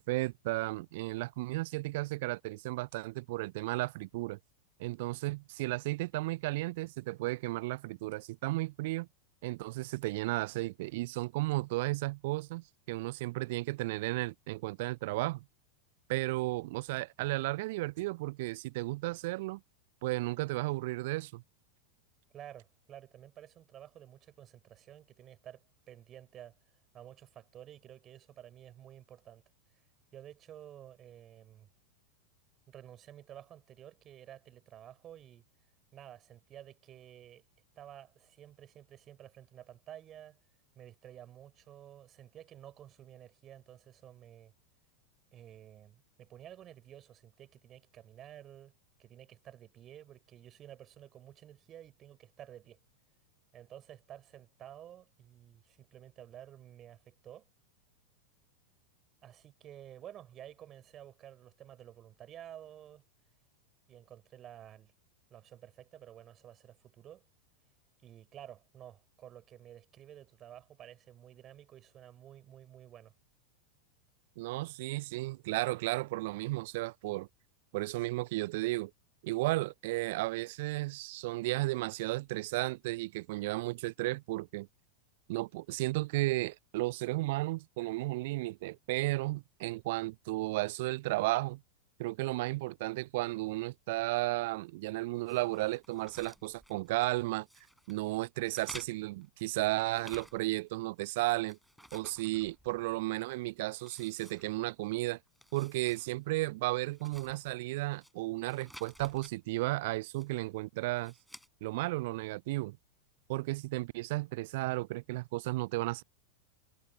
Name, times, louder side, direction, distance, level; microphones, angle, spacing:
voice 1, 0.0-4.4 4.8-9.1 9.4-15.4 16.1-19.6 20.0-21.4 74.4-77.3 77.7-78.9 79.2-84.7 85.3-91.6 92.0-97.5 97.9-101.6 101.9-105.2 105.5-111.1 111.6-112.8 113.3-116.0, right 20 dB, 50° right, 0.5 m, -34 dB
voice 2, 22.3-26.6 26.9-29.4 30.1-31.7 32.7-35.4 35.9-37.4 37.8-40.4 40.8-44.5 45.3-52.8 53.5-57.5 59.2-63.0 63.9-64.9 65.3-67.2 68.0-73.1, right 11 dB, 30° right, 5.7 m, -52 dB
sound 1, 95.3-97.2 97.5-98.0 98.5-100.7 101.0-102.9 103.3-103.4 103.8-104.9 105.3-106.1 106.4-106.5 106.9-108.1 108.5-109.3 110.1-110.5 110.9-111.5, equal, ahead, 5.9 m, -54 dB
figure-of-eight pair, 90°, 0 cm